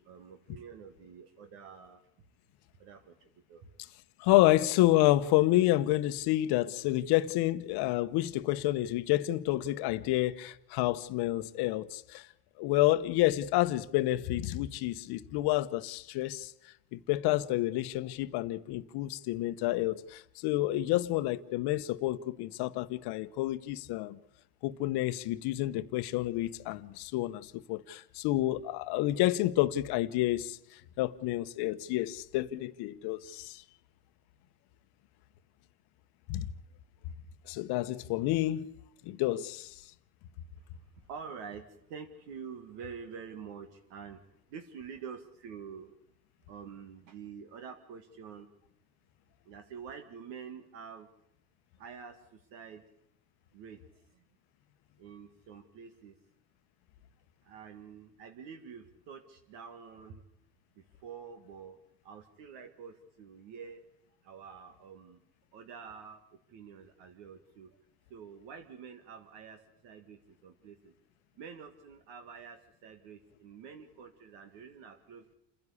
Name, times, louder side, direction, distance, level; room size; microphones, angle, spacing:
voice 1, 0.0-2.0 2.8-3.7 40.6-44.2 44.5-45.9 46.5-48.5 49.5-51.1 51.8-52.8 53.5-53.8 54.1-54.2 55.0-56.1 57.4-60.2 60.8-63.8 64.2-65.2 65.5-66.2 66.5-67.8 68.1-70.9 71.4-75.4, right 6 dB, 65° right, 2.0 m, -47 dB
voice 2, 4.2-12.2 12.6-16.5 16.9-24.2 24.6-30.6 31.0-33.6 36.3-36.5 37.5-38.7 39.0-39.7, left 16 dB, 60° left, 1.1 m, -29 dB
29.0 x 11.0 x 8.5 m
supercardioid pair, 120°, 44 cm